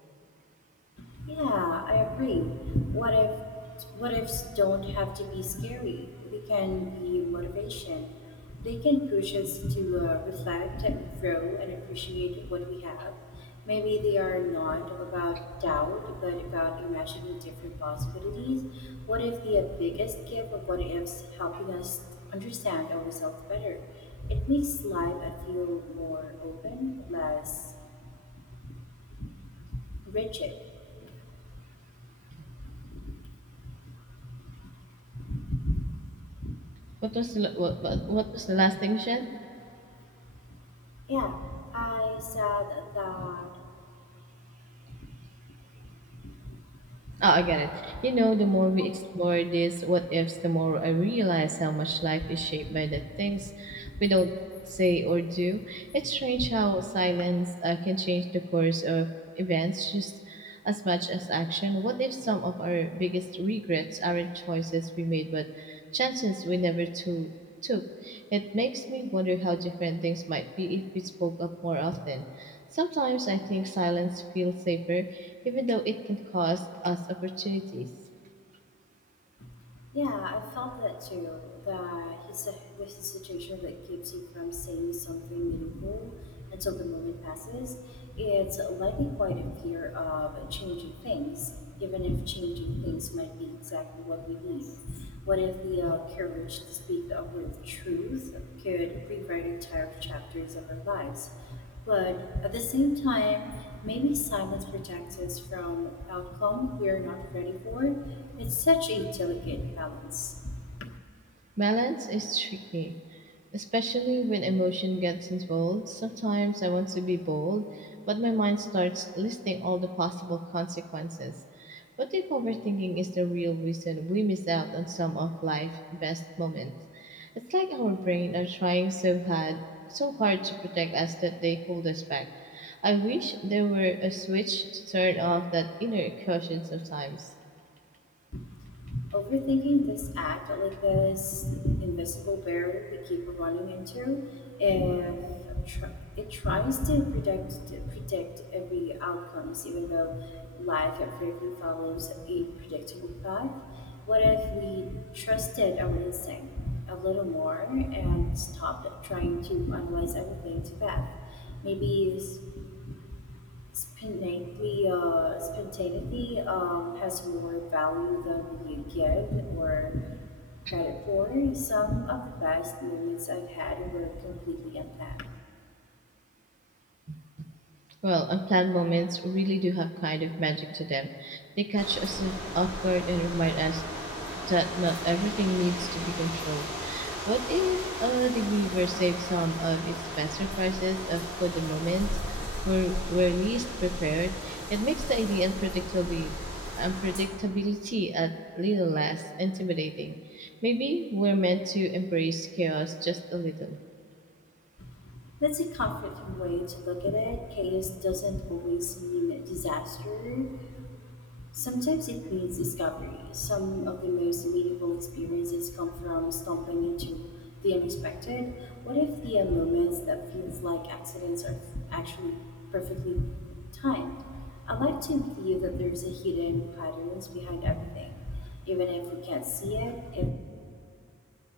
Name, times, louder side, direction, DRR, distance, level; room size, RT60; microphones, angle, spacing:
voice 1, 1.0-27.6 28.5-28.8 29.2-30.6 31.0-31.2 32.6-33.1 33.6-33.9 34.3-34.7 35.1-35.9 36.4-36.5 37.9-38.0 41.1-43.5 45.0-45.1 45.8-45.9 46.2-46.6 47.1-47.2 48.7-48.9 53.9-54.0 79.9-86.1 86.5-111.0 138.3-138.4 138.8-163.2 163.5-170.2 170.7-175.3 204.8-204.9 205.4-230.3, left 3 dB, 85° left, 1 dB, 1.3 m, -31 dB
voice 2, 37.0-39.3 47.2-54.3 54.7-59.1 59.4-67.3 67.6-77.9 82.3-82.4 111.6-112.9 113.5-121.3 121.6-129.6 129.9-137.3 165.4-165.6 167.0-167.1 177.1-177.5 178.0-183.8 184.5-196.3 196.8-203.8 220.1-220.2, right 1 dB, 40° right, 8 dB, 0.8 m, -29 dB
sound 1, 181.8-197.3, equal, 60° right, 4.5 m, -36 dB
28.5 x 9.7 x 4.2 m, 2.7 s
head